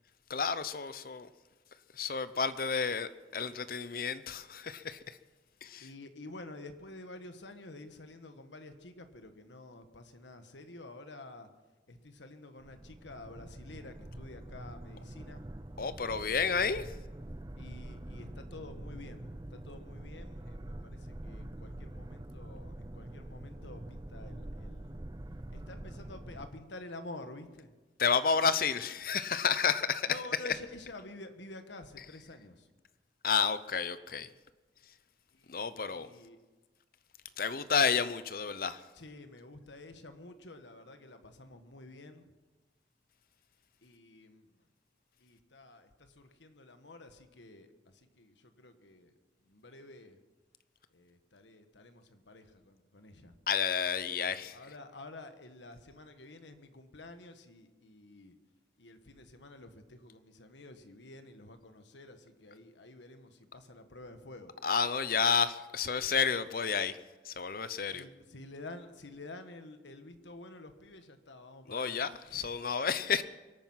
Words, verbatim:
Claro, eso, eso, eso es parte del entretenimiento. Y, y bueno, y después de varios años de ir saliendo con varias chicas, pero que no pase nada serio, ahora estoy saliendo con una chica brasilera que estudia acá medicina. Oh, pero bien ahí. Y, y está todo muy bien, está todo muy bien. Eh, me parece que en cualquier momento, en cualquier momento pinta el, el está empezando a, pe a pintar el amor, ¿viste? ¿Te va para Brasil? No, no, ella, ella vive, vive acá hace tres años. Ah, ok, ok. No, pero te gusta ella mucho, de verdad. Sí, me gusta ella mucho, la verdad que la pasamos muy bien. Y, y está, está surgiendo el amor, así que, así que yo creo que en breve eh, estaré, estaremos en pareja con, con ella. Ay, ay, ay. Ahora, ahora en la semana que viene es mi cumpleaños y, y, y el fin de semana lo festejo con mis amigos y viene y los va a conocer, así que ahí, ahí veremos si pasa la prueba de fuego. Ah, no, ya, eso es serio después de ahí, se vuelve serio. Si, si le dan, si le dan el, el visto bueno a los pibes, ya está, vamos. No, ya, solo una vez.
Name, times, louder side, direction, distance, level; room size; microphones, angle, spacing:
voice 1, 0.3-1.3 2.0-5.0 5.6-5.9 15.8-16.9 28.0-30.1 30.4-30.5 33.2-34.3 35.5-36.1 37.4-38.8 53.5-54.6 64.6-67.0 67.3-68.0 71.7-73.2, left 6 dB, 50° left, 0.7 m, -30 dB
voice 2, 5.8-11.5 11.9-15.5 17.6-25.0 25.5-27.7 30.1-32.6 35.3-36.4 39.0-42.2 43.8-44.4 45.2-47.7 48.2-49.1 49.5-50.2 50.9-53.3 54.5-58.3 58.8-64.5 67.9-72.5, left 2 dB, 80° left, 1.4 m, -50 dB
sound 1, 12.6-26.5, right 1 dB, 20° right, 0.5 m, -45 dB
24.0 x 9.0 x 5.7 m
head